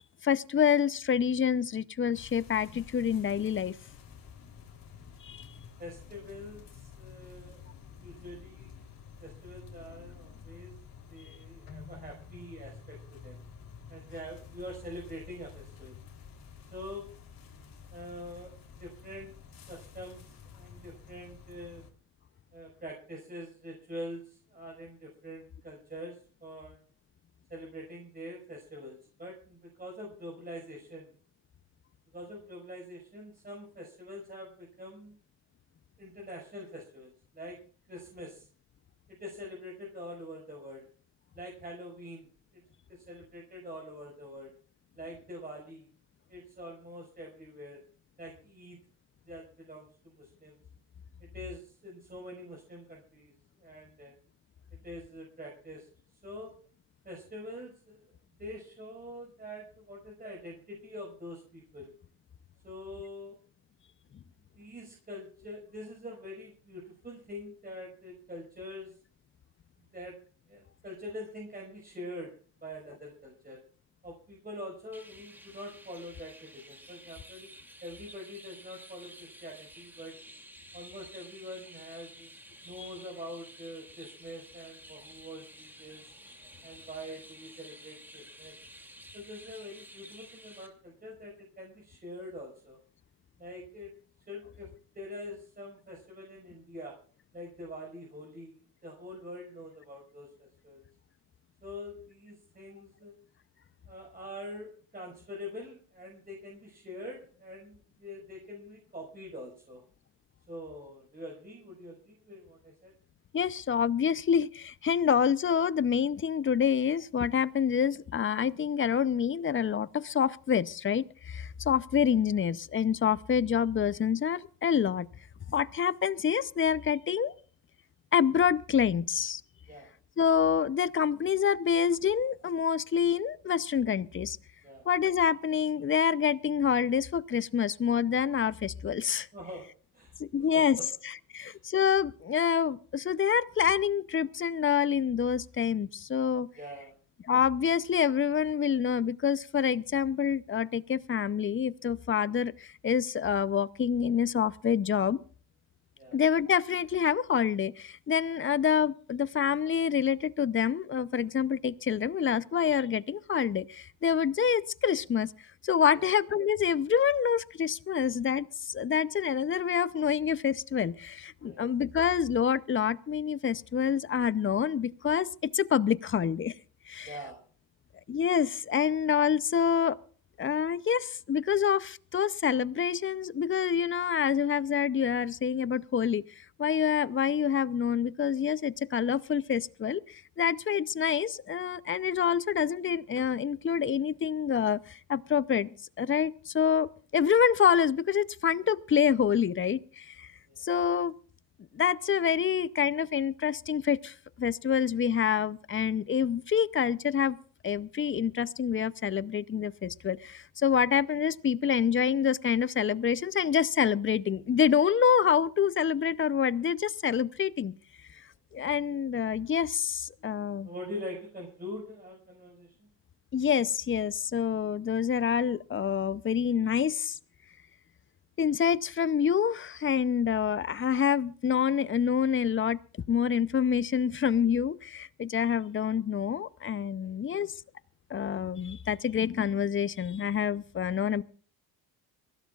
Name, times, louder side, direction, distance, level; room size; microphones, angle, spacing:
voice 1, 0.2-3.7 5.2-5.5 82.8-82.9 113.3-125.1 125.5-127.3 128.1-129.4 130.2-134.4 134.9-139.3 140.2-140.8 141.0-146.5 147.2-155.2 156.1-165.3 165.6-176.5 176.9-177.1 178.1-180.0 180.4-200.3 200.6-201.1 201.7-207.4 207.6-217.7 218.5-220.7 223.3-227.2 228.4-232.8 233.1-237.5 238.1-241.2, left 8 dB, 30° left, 0.6 m, -27 dB
sound 1, 2.1-21.9, left 6 dB, 55° left, 3.5 m, -50 dB
voice 2, 5.8-7.6 8.0-8.8 9.2-10.8 11.1-13.4 13.9-16.0 16.7-17.1 17.9-19.4 19.7-21.8 22.5-26.8 27.5-31.1 32.1-35.2 36.0-37.6 37.9-38.5 39.1-40.8 41.3-42.6 42.9-44.5 44.9-45.9 46.3-47.8 48.2-48.8 49.3-50.6 51.2-53.3 53.6-54.2 54.8-55.9 56.2-56.5 57.0-61.9 62.6-63.4 64.6-68.9 69.9-70.2 70.5-73.6 74.0-77.5 77.8-80.1 80.7-82.3 82.6-86.0 86.6-88.6 89.1-92.8 93.4-93.9 94.3-94.7 94.9-96.9 97.3-100.8 101.6-103.1 103.9-109.8 110.5-112.9 129.7-129.9 134.6-134.8 139.3-140.1 140.5-140.9 141.3-141.6 146.5-146.9 156.0-156.2 165.9-166.1 171.4-171.7 177.0-177.4 200.5-200.7 220.6-222.9 237.0-237.5, left 1 dB, 20° right, 6.1 m, -44 dB
Chirp tweet, 74.9-90.7, equal, 5° right, 2.7 m, -52 dB
23.0 x 17.0 x 2.4 m
supercardioid pair, 80°, 43 cm